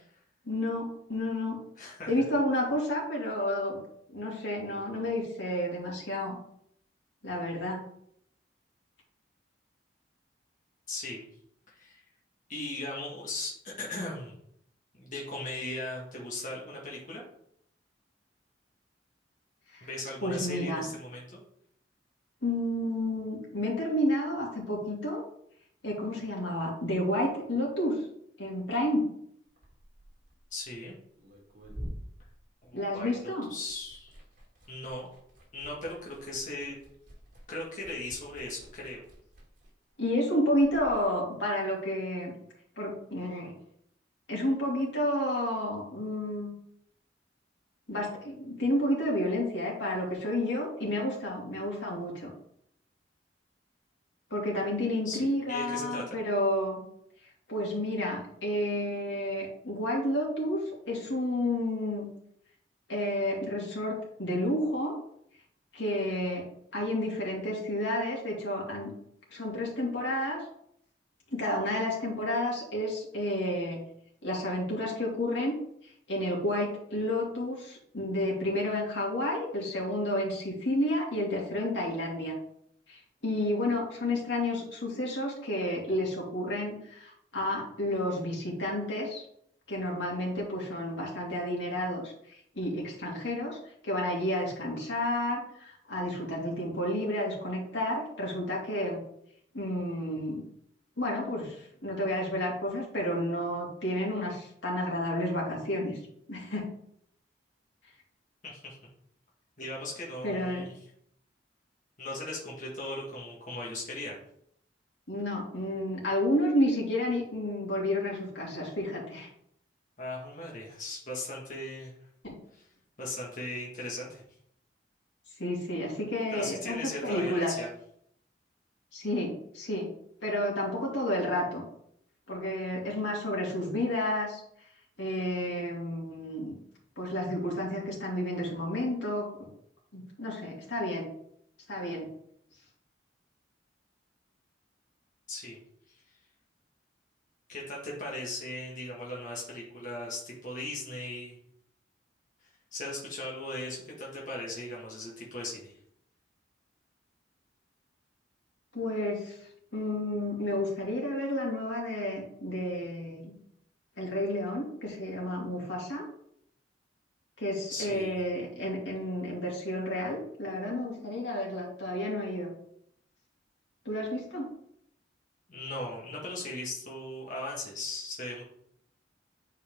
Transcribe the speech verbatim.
No, no, no. He visto alguna cosa, pero no sé, no, no me dice demasiado, la verdad. Sí. Y digamos, de comedia, ¿te gusta alguna película? ¿Ves alguna Pues serie en este mira, momento? mm, me he terminado hace poquito, eh, ¿cómo se llamaba? The White Lotus en Prime. Sí. ¿La has White visto? Lotus. No, no, pero creo que se, creo que leí sobre eso, creo. Y es un poquito para lo que, por- mm, es un poquito, mm, bast- tiene un poquito de violencia, ¿eh? Para lo que soy yo y me ha gustado, me ha gustado mucho. Porque también tiene Sí. ¿Y de qué se intriga, trata? pero pues mira, eh, White Lotus es un eh, resort de lujo que hay en diferentes ciudades. De hecho, han- son tres temporadas y cada una de las temporadas es eh, las aventuras que ocurren en el White Lotus, de primero en Hawái, el segundo en Sicilia y el tercero en Tailandia. Y bueno, son extraños sucesos que les ocurren a los visitantes, que normalmente pues son bastante adinerados y extranjeros, que van allí a descansar, a disfrutar del tiempo libre, a desconectar. Resulta que, mm, bueno, pues no te voy a desvelar cosas, pero no tienen unas tan agradables vacaciones. Digamos que Pero no, no se les cumple todo lo como, como ellos querían. no, mm, algunos ni siquiera ni- mm, volvieron a sus casas, fíjate. Ah, jue madre, es bastante, bastante interesante. Sí, sí, así Pero que sí esas tiene dos cierta violencia. películas, sí, sí, pero tampoco todo el rato, porque es más sobre sus vidas, eh, pues las circunstancias que están viviendo ese momento, no sé, está bien, está bien. Sí. ¿Qué tal te parecen, digamos, las nuevas películas tipo Disney? ¿Se has escuchado algo de eso? ¿Qué tal te parece, digamos, ese tipo de cine? Pues mm, me gustaría ir a ver la nueva de, de El Rey León, que se llama Mufasa, que es Sí. eh, en, en en versión real. La verdad me gustaría ir a verla, todavía no he ido. ¿Tú la has visto? No, no, pero sí he visto avances. Se ve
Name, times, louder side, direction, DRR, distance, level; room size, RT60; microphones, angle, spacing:
voice 1, 0.4-1.6 2.1-3.8 4.1-6.4 7.2-7.8 19.7-19.9 20.2-20.8 22.4-25.2 25.8-28.0 28.4-29.1 32.7-33.5 40.0-42.3 42.8-43.5 44.3-46.5 47.9-52.3 54.3-56.8 57.5-60.6 60.9-62.0 62.9-64.9 65.7-66.5 66.7-68.9 69.3-70.4 71.3-73.8 74.2-75.5 76.1-82.3 82.9-89.2 89.7-93.6 93.8-99.0 99.5-100.4 101.0-106.0 106.3-106.7 110.2-110.7 115.1-119.3 122.2-122.3 125.4-127.6 128.9-129.9 130.2-131.6 132.3-134.4 135.0-136.5 137.0-139.5 139.9-141.1 141.7-142.1 158.7-159.4 159.7-163.3 164.0-166.0 167.4-172.5 173.8-174.5, left 1 dB, 90° left, -3 dB, 2.9 m, -31 dB
voice 2, 1.8-2.1 10.9-11.3 11.7-12.0 12.5-14.3 14.9-17.2 19.8-21.4 30.5-31.0 32.7-34.1 34.7-35.1 35.5-36.8 37.5-39.0 55.1-56.2 108.4-108.8 109.6-110.7 112.0-114.2 120.0-121.9 122.5-122.6 123.0-124.2 126.3-127.7 145.3-145.6 147.5-151.4 152.7-155.8 167.7-168.2 175.5-178.4, left 2 dB, 45° left, -4 dB, 1.8 m, -38 dB
Liquid, 29.5-33.2 33.4-41.0, equal, 50° right, 2.3 m, -48 dB
10.5 x 4.7 x 3.8 m, 0.71 s
head